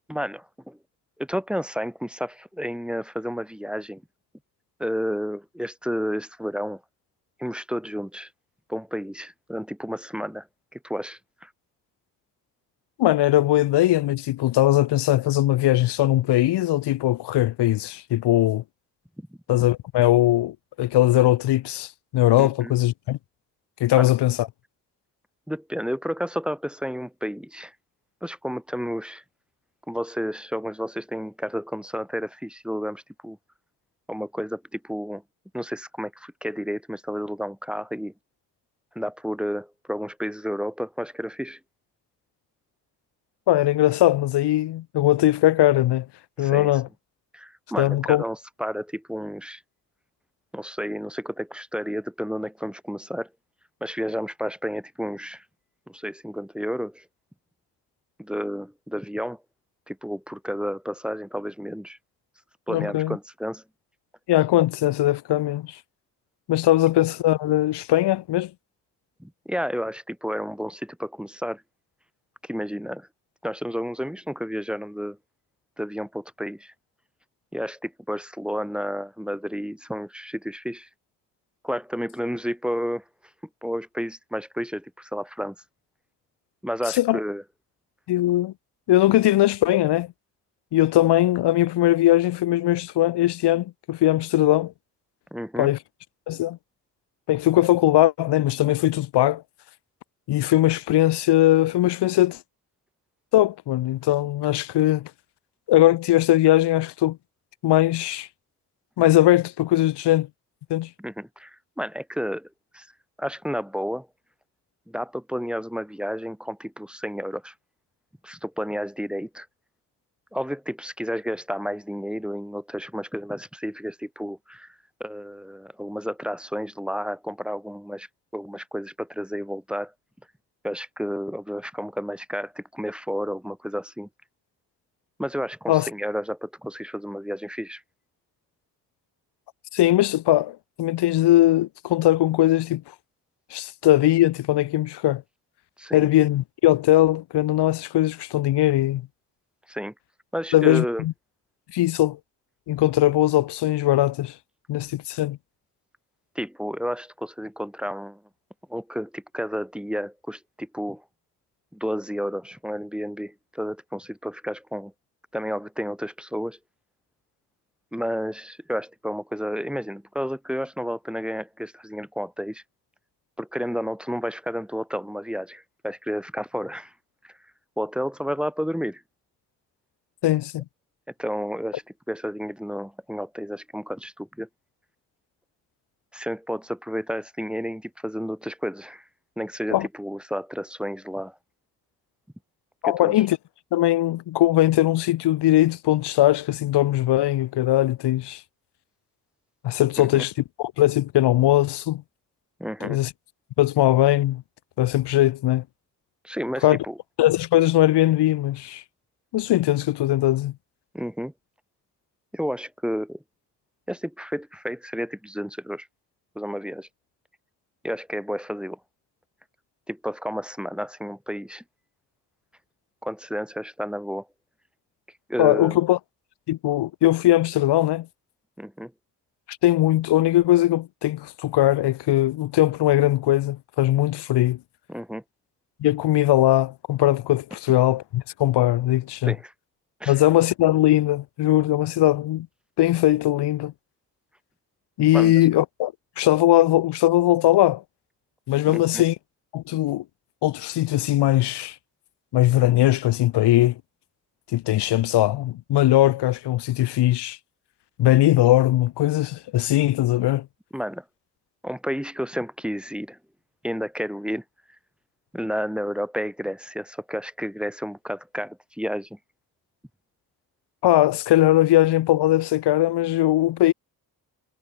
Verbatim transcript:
Mano, eu estou a pensar em começar f- em eh, fazer uma viagem eh, este, este verão. Irmos todos juntos para um país, durante tipo uma semana. O que é que tu achas? Mano, era boa ideia, mas tipo, estavas a pensar em fazer uma viagem só num país ou tipo a correr países? Tipo, estás a ver como é o, aquelas Eurotrips na Europa, Uhum. coisas do género? O que é que estavas a Mano, pensar? depende. Eu por acaso só estava a pensar em um país. Mas como temos, como vocês, alguns de vocês têm carta de condução, até era fixe, e alugamos tipo a uma coisa, tipo, não sei se como é que, foi- que é direito, mas talvez alugar um carro e andar por, eh, por alguns países da Europa, acho que era fixe. Pá, era engraçado, mas aí a gota ia ficar cara, né? Não, Sim, não. sim. Isto é Mano, um cada com... um separa tipo uns. Não sei, não sei quanto é que custaria, depende de onde é que vamos começar. Mas se viajarmos para a Espanha, tipo uns, não sei, cinquenta euros de, de avião, tipo por cada passagem, talvez menos, se planearmos com Ok. antecedência. E há quanto distância deve ficar menos? Mas estavas a pensar eh, Espanha mesmo? Yeah, eu acho que tipo, era um bom sítio para começar, porque imagina, nós temos alguns amigos que nunca viajaram de, de avião para outro país. E acho que tipo Barcelona, Madrid são os sítios fixes. Claro que também podemos ir para, para os países mais clichês, tipo, sei lá, França. Mas acho Sim, que. eu, eu nunca estive na Espanha, né? E eu também, a minha primeira viagem foi mesmo este ano, este ano que eu fui a Amsterdão. Pá, Uhum. e foi- Bem, fui com a faculdade, né? Mas também foi tudo pago. E foi uma experiência, foi uma experiência top, mano. Então acho que agora que tive esta viagem, acho que estou mais, mais aberto para coisas do género. Entendes? Uhum. Mano, é que acho que na boa dá para planear uma viagem com tipo cem euros. Se tu planeares direito. Óbvio que tipo, se quiseres gastar mais dinheiro em outras umas coisas mais específicas, tipo uh, algumas atrações de lá, comprar algumas, algumas coisas para trazer e voltar, eu acho que óbvio, vai ficar um bocado mais caro, tipo comer fora, alguma coisa assim. Mas eu acho que com Ah, cem euros dá para tu conseguires fazer uma viagem fixe. sim, mas pá, também tens de, de contar com coisas tipo estadia, tipo onde é que íamos ficar. Sim, Airbnb, hotel, querendo ou não, essas coisas custam dinheiro e sim. Mas cada vez mais uh, difícil encontrar boas opções baratas nesse tipo de cena. tipo, eu acho que tu consegues encontrar um, um que tipo cada dia custa tipo doze euros um Airbnb. Então é tipo um sítio para ficares com. Que também óbvio tem outras pessoas. Mas eu acho tipo é uma coisa. Imagina, por causa que eu acho que não vale a pena ganhar, gastar dinheiro com hotéis. Porque querendo ou não, tu não vais ficar dentro do hotel numa viagem. Vais querer ficar fora. O hotel só vai lá para dormir. Sim, sim. Então eu acho que tipo, gastar dinheiro no, em hotéis acho que é um bocado estúpido. Sendo que podes aproveitar esse dinheiro em tipo fazendo outras coisas. Nem que seja tipo, sei lá, atrações lá. O que é que tu Opa, achas? entendo. Também convém ter um sítio direito para onde estás, que assim dormes bem, o caralho, tens. Há certos hotéis Uhum, que tipo, oferecem pequeno almoço, tens uhum. assim para tomar banho, dá sempre jeito, né? Sim, mas Claro, tipo, essas coisas no Airbnb, mas. Mas tu entendes o que eu estou a tentar dizer. uhum. Eu acho que este tipo perfeito, perfeito seria tipo duzentos euros fazer uma viagem. Eu acho que é bom fazê-lo. Tipo, para ficar uma semana assim num país. Com antecedência, acho que está na boa. Pá, o Uh, que eu posso. Tipo, eu fui a Amsterdão, né? uhum, Gostei muito. A única coisa que eu tenho que tocar é que o tempo não é grande coisa, faz muito frio. uhum, E a comida lá, comparado com a de Portugal, pá, nem se compara, digo-te sim. já. Mas é uma cidade linda, juro, é uma cidade bem feita, linda. Mano, mas, E ó, gostava lá, de vol- gostava de voltar lá. Mas mesmo uhum, assim, outro, outro sítio assim mais, mais veranesco assim para ir. Tipo, tens sempre, sei lá, Mallorca, acho que é um sítio fixe. Benidorm, coisas assim, estás a ver? mano, um país que eu sempre quis ir e ainda quero ir na, na Europa é a Grécia. Só que eu acho que a Grécia é um bocado caro de viagem. Pá, se calhar a viagem para lá deve ser cara, mas eu- o país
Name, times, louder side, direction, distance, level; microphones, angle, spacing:
voice 1, 0.1-0.8 1.2-4.0 4.8-6.8 7.4-8.3 8.7-10.5 10.7-11.5 19.2-19.3 22.4-22.7 24.0-24.1 25.5-27.7 28.2-29.2 29.9-33.4 34.1-35.2 35.5-38.1 39.0-41.6 46.4-46.7 47.3-49.6 50.5-53.3 53.8-55.4 55.9-57.0 58.2-59.4 59.9-62.0 62.7-63.6 69.2-71.6 72.4-73.1 73.4-75.2 75.8-76.7 77.5-80.9 81.6-83.0 83.6-85.6 86.6-87.4 95.3-95.7 111.0-112.5 112.7-112.9 113.2-114.1 114.9-117.5 118.2-119.5 120.3-124.8 125.0-128.1 128.3-129.9 130.6-134.1 135.2-137.8 145.8-146.1 149.7-149.9 150.3-151.0 156.4-158.2 158.7-161.0 161.7-164.9 165.3-166.6 167.9-172.6 173.4-176.9 177.2-177.3 177.8-179.0 181.2-184.5 186.1-189.0 189.4-191.4 192.8-193.1 200.0-200.2 202.6-203.0 206.2-207.0 210.9-211.3 212.3-213.2 213.9-215.9 216.4-216.9 217.8-218.8 219.9-221.6 223.0-224.3 225.3-225.8 228.6-228.9 234.9-235.2 239.3-239.5 240.0-240.2 245.1-245.4 248.7-249.0 260.7-261.0 261.6-263.2 263.6-264.4 265.3-269.2, equal, ahead, 1.9 m, -31 dB
voice 2, 13.0-18.6 19.5-23.2 23.8-24.5 43.5-46.1 46.4-46.9 47.8-48.2 62.7-63.2 64.3-65.8 66.5-68.5 86.9-87.2 88.1-88.5 88.9-90.1 90.7-94.7 95.6-95.8 96.3-96.6 97.3-99.4 100.3-102.4 103.3-105.1 105.7-107.2 107.6-108.3 109.0-110.3 110.7-110.9 135.7-135.9 139.7-142.8 143.5-145.2 145.9-149.0 150.5-151.1 151.7-152.2 152.7-154.3 154.7-155.4 180.2-180.6 189.7-189.9 192.8-193.4 193.7-198.4 199.6-200.3 200.6-202.0 202.8-203.1 203.6-204.4 204.8-205.6 206.6-206.8 207.2-208.8 209.3-210.5 225.4-226.0 226.5-228.1 229.6-234.6 235.8-239.3 240.1-242.5 242.8-243.7 245.0-247.8 248.5-249.1 249.5-250.0 250.4-251.7 252.3-253.8 254.5-257.4 258.0-260.5 270.8-273.7, left 14 dB, 80° left, 1.3 m, -20 dB
supercardioid pair, 50°, 40 cm